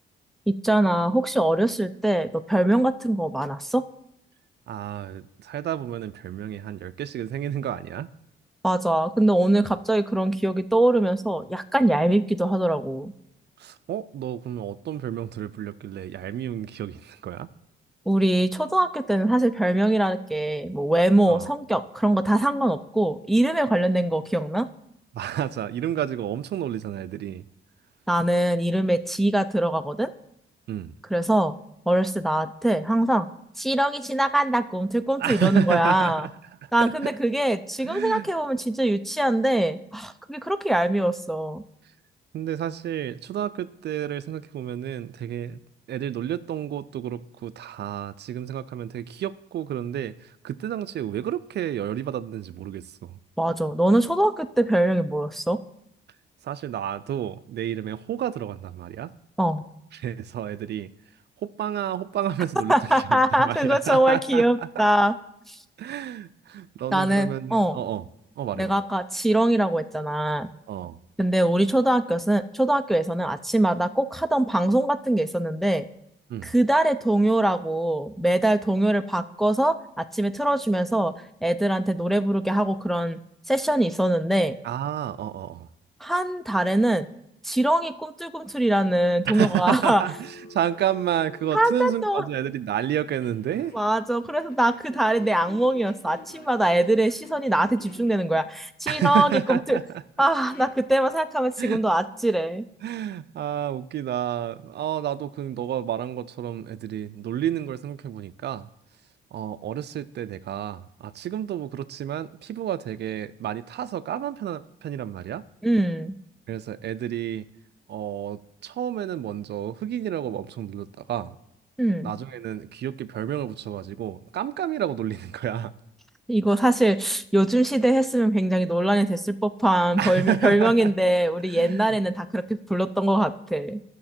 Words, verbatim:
있잖아, 혹시 어렸을 때 너 별명 같은 거 많았어? 아, 살다 보면은 별명이 한 열 개씩은 생기는 거 아니야? 맞아. 근데 오늘 갑자기 그런 기억이 떠오르면서 약간 얄밉기도 하더라고. 어? 너 그러면 어떤 별명들을 불렸길래 얄미운 기억이 있는 거야? 우리 초등학교 때는 사실 별명이라는 게 뭐 외모, 어, 성격 그런 거 다 상관없고 이름에 관련된 거 기억나? 맞아. 이름 가지고 엄청 놀리잖아, 애들이. 나는 이름에 지가 들어가거든? 응. 그래서 어렸을 때 나한테 항상 지렁이 지나간다 꿈틀꿈틀 이러는 거야. 난 근데 그게 지금 생각해보면 진짜 유치한데 아, 그게 그렇게 얄미웠어. 근데 사실 초등학교 때를 생각해 보면은 되게 애들 놀렸던 것도 그렇고 다 지금 생각하면 되게 귀엽고 그런데 그때 당시에 왜 그렇게 열이 받았는지 모르겠어. 맞아. 너는 초등학교 때 별명이 뭐였어? 사실 나도 내 이름에 호가 들어간단 말이야. 어. 그래서 애들이 호빵아 호빵 하면서 놀렸던 기억이 있단 그거 정말 말이야. 귀엽다. 너는 나는, 그러면은 어, 어어 어 말해 내가 말해. 아까 지렁이라고 했잖아. 어. 근데 우리 초등학교에서는, 초등학교에서는 아침마다 꼭 하던 방송 같은 게 있었는데, 응. 그달의 동요라고 매달 동요를 바꿔서 아침에 틀어주면서 애들한테 노래 부르게 하고 그런 세션이 있었는데, 아, 어, 어. 한 달에는 지렁이 꿈틀꿈틀이라는 동요가 잠깐만 그거 한 트는 달 동안 순간 애들이 난리였겠는데? 맞아. 그래서 나 그 달이 내 악몽이었어. 아침마다 애들의 시선이 나한테 집중되는 거야. 지렁이 꿈틀. 아, 나 그때만 생각하면 지금도 아찔해. 아 웃기다. 아 나도 그 너가 말한 것처럼 애들이 놀리는 걸 생각해 보니까 어 어렸을 때 내가 아 지금도 뭐 그렇지만 피부가 되게 많이 타서 까만 편, 편이란 말이야. 음, 그래서 애들이 어 처음에는 먼저 흑인이라고 막 엄청 놀렸다가 음. 나중에는 귀엽게 별명을 붙여가지고 깜깜이라고 놀리는 거야. 이거 사실 요즘 시대 했으면 굉장히 논란이 됐을 법한 별명, 별명인데 우리 옛날에는 다 그렇게 불렀던 것 같아.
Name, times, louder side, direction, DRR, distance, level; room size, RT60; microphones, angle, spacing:
voice 1, 0.6-3.8 8.6-13.1 18.1-24.7 28.1-30.1 31.1-31.5 31.9-33.3 33.6-36.3 36.7-41.6 53.4-55.6 59.4-59.6 62.7-65.2 65.5-65.6 66.9-67.8 68.6-70.5 71.2-75.9 76.4-81.1 81.4-83.2 83.5-84.6 86.0-87.1 87.4-90.0 91.5-92.2 93.7-99.8 100.2-102.7 115.6-116.1 121.8-122.1 126.3-132.4 132.7-133.8, right 1 dB, ahead, 9 dB, 0.5 m, -22 dB
voice 2, 4.7-8.1 13.6-17.5 21.3-21.5 25.1-27.5 30.7-30.9 35.2-36.3 36.6-37.1 37.8-38.3 42.3-45.6 45.9-53.2 56.4-59.1 59.9-60.9 61.4-64.4 65.8-68.0 68.4-68.7 70.7-71.0 76.3-76.5 84.6-85.7 89.3-93.7 98.9-99.8 101.6-101.8 102.8-108.7 109.3-115.4 116.5-117.5 117.9-121.4 122.0-125.7 130.0-130.9 131.5-132.0, right 10 dB, 60° right, 14 dB, 0.5 m, -30 dB
Telephone, 89.7-92.5 93.2-93.8 94.4-98.1 100.2-100.7, left 3 dB, 50° left, 1.5 m, -47 dB
11.0 x 6.7 x 4.4 m, 0.81 s
cardioid pair, 90°, 20 cm